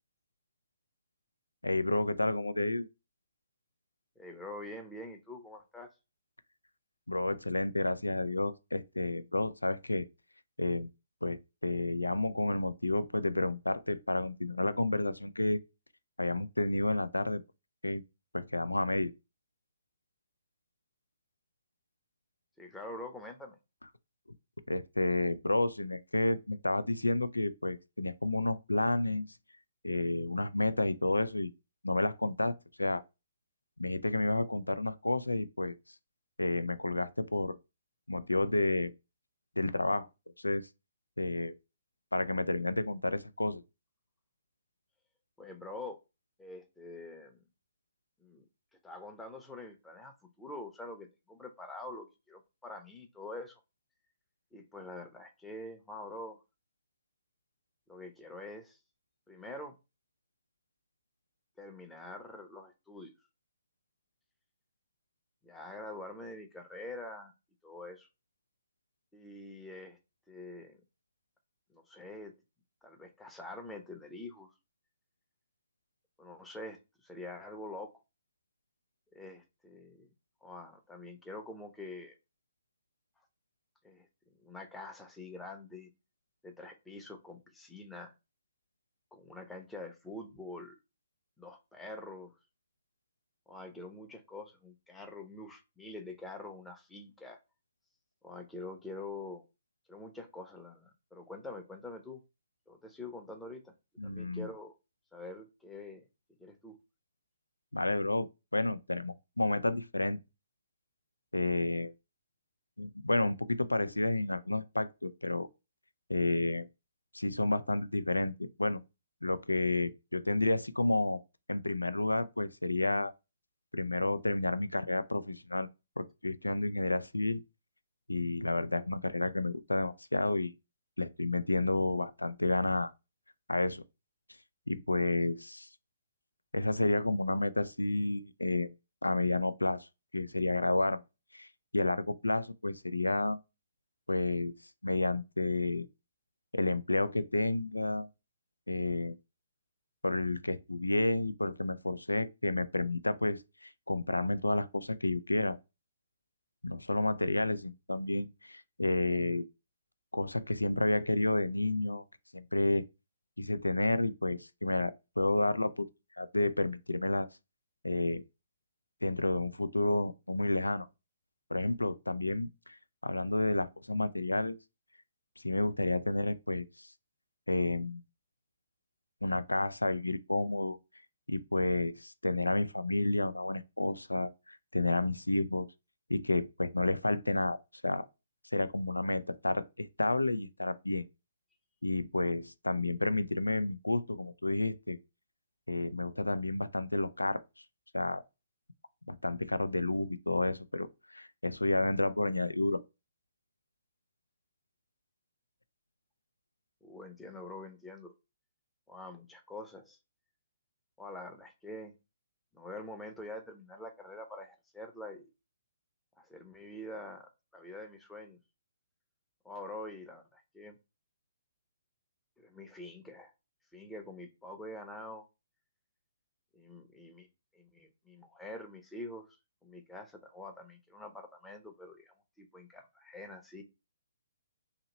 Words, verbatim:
Hey, bro, ¿qué tal? ¿Cómo te ha ido? Hey, bro, bien, bien. ¿Y tú cómo estás? Bro, excelente, gracias a Dios. Este, bro, sabes que eh, pues te llamo con el motivo pues de preguntarte para continuar la conversación que hayamos tenido en la tarde, porque pues quedamos a medio. Sí, claro, bro, coméntame. Este, bro, si no es que me estabas diciendo que pues tenías como unos planes, eh, unas metas y todo eso y no me las contaste. O sea, me dijiste que me ibas a contar unas cosas y pues eh, me colgaste por motivos de, del trabajo. Entonces, eh, para que me termines de contar esas cosas. Pues, bro, este, mm, te estaba contando sobre mis planes a futuro, o sea, lo que tengo preparado, lo que quiero para mí y todo eso. Y pues la verdad es que, wow, bro, lo que quiero es, primero, terminar los estudios, ya graduarme de mi carrera y todo eso. Y este, no sé, tal vez casarme, tener hijos, o no sé, sería algo loco. Este, ah, también quiero como que este, una casa así grande, de tres pisos, con piscina, con una cancha de fútbol, dos perros. Ah, quiero muchas cosas, un carro, uf, miles de carros, una finca. Ah, quiero, quiero, quiero muchas cosas, la verdad. Pero cuéntame, cuéntame tú. Yo te sigo contando ahorita. Yo también Mm, quiero saber qué, qué quieres tú. vale, bro. Bueno, tenemos como metas diferentes. Eh, bueno, un poquito parecidas en algunos aspectos, pero eh, sí son bastante diferentes. Bueno, lo que yo tendría así como en primer lugar, pues sería primero terminar mi carrera profesional, porque estoy estudiando ingeniería civil y la verdad es una carrera que me gusta demasiado y le estoy metiendo bastante gana a eso. Y pues esa sería como una meta así eh, a mediano plazo, que sería graduarme. Y a largo plazo, pues sería pues mediante el empleo que tenga, eh, por el que estudié y por el que me esforcé, que me permita pues comprarme todas las cosas que yo quiera, no solo materiales, sino también eh, cosas que siempre había querido de niño, que siempre quise tener y pues que me la- puedo dar la oportunidad de permitírmelas eh, dentro de un futuro no muy lejano. Por ejemplo, también hablando de las cosas materiales, sí me gustaría tener pues em, una casa, vivir cómodo y pues tener a mi familia, una buena esposa, tener a mis hijos y que pues no les falte nada. O sea, sería como una meta, estar estable y estar bien. Y pues también permitirme mi gusto, como tú dijiste, eh, me gusta también bastante los carros, o sea, bastante carros de lujo y todo eso, pero eso ya vendrá por añadidura. Uh, entiendo, bro, entiendo. Ah, muchas cosas. Bueno, la verdad es que no veo el momento ya de terminar la carrera para ejercerla y hacer mi vida, la vida de mis sueños. Oh, bro, y la verdad es que es mi finca, mi finca con mi poco de ganado y, y mi, y mi, mi mujer, mis hijos, con mi casa. Oh, también quiero un apartamento, pero digamos tipo en Cartagena, así.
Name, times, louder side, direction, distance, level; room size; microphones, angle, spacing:
voice 1, 1.6-2.9 7.1-10.1 10.6-10.9 11.2-15.6 16.2-17.4 17.8-18.0 18.3-19.1 24.7-29.3 29.8-31.5 31.8-33.0 33.8-35.7 36.4-37.6 38.1-38.9 39.6-40.1 40.4-40.7 41.2-41.5 42.1-43.6 104.0-104.5 107.7-110.2 111.3-111.9 112.8-115.5 116.1-116.7 117.1-118.8 119.2-121.2 121.5-123.1 123.7-125.7 126.0-127.4 128.1-130.5 131.0-132.9 133.5-133.8 134.7-135.7 136.5-138.7 139.0-139.9 140.1-141.0 141.3-141.5 141.7-143.4 144.1-144.5 144.8-145.9 146.5-148.1 148.7-149.1 150.0-155.6 156.6-159.4 160.1-162.0 162.3-162.9 163.4-165.9 166.2-167.3 167.8-168.2 169.0-170.9 171.5-174.6 175.4-176.9 177.5-178.0 179.2-180.8 181.3-185.7 186.1-187.6 187.8-188.1 188.5-191.1 191.8-195.0 195.7-197.4 197.9-198.2 199.1-202.8, left 2 dB, 90° left, 0.3 m, -30 dB
voice 2, 4.2-5.9 22.6-23.6 45.4-46.0 46.4-47.4 48.2-48.5 48.8-53.6 54.5-56.4 57.9-58.8 59.3-59.8 61.6-63.1 65.4-67.3 67.6-68.1 69.1-70.0 70.3-70.8 71.7-72.3 72.8-74.5 76.2-77.9 79.1-80.1 80.4-82.2 83.8-84.1 84.4-85.9 86.4-88.1 89.1-90.8 91.4-92.3 93.5-97.4 98.2-99.4 99.9-102.2 102.7-103.7 104.0-104.7 105.1-106.1 106.4-106.8 206.8-208.1 208.9-210.0 211.0-212.0 212.5-215.3 216.2-218.4 219.4-220.8 222.4-223.3 223.7-225.3 226.5-227.3 227.5-229.4 229.6-233.6, left 2 dB, 5° left, 0.7 m, -46 dB
2.9 x 2.8 x 4.0 m
figure-of-eight pair, 130°, 0 cm